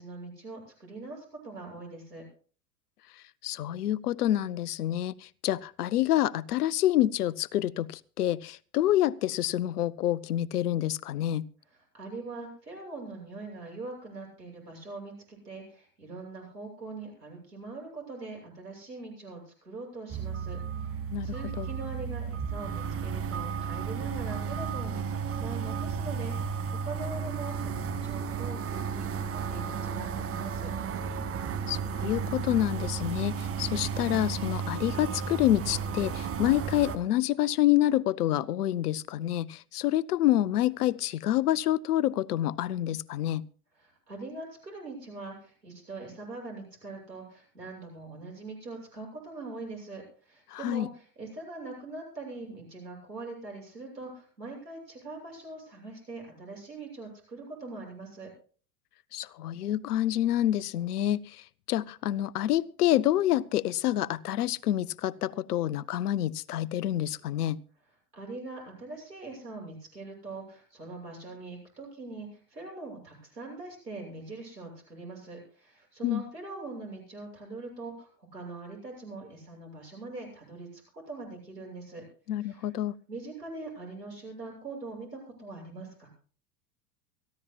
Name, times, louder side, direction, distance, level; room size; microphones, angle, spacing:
voice 1, 0.0-2.2 11.7-30.7 43.8-58.3 68.1-82.0 82.4-82.8 83.1-86.1, right 3 dB, 90° right, 7.3 m, -42 dB
voice 2, 3.4-5.1 5.4-11.4 21.1-21.7 31.7-43.4 50.5-50.9 59.1-61.2 61.7-67.6 76.0-76.2 82.3-82.9, left 13 dB, 70° left, 0.8 m, -27 dB
sound 1, 20.1-37.0, right 6 dB, 30° right, 2.0 m, -33 dB
23.5 x 14.5 x 2.3 m
figure-of-eight pair, 85°, 48 cm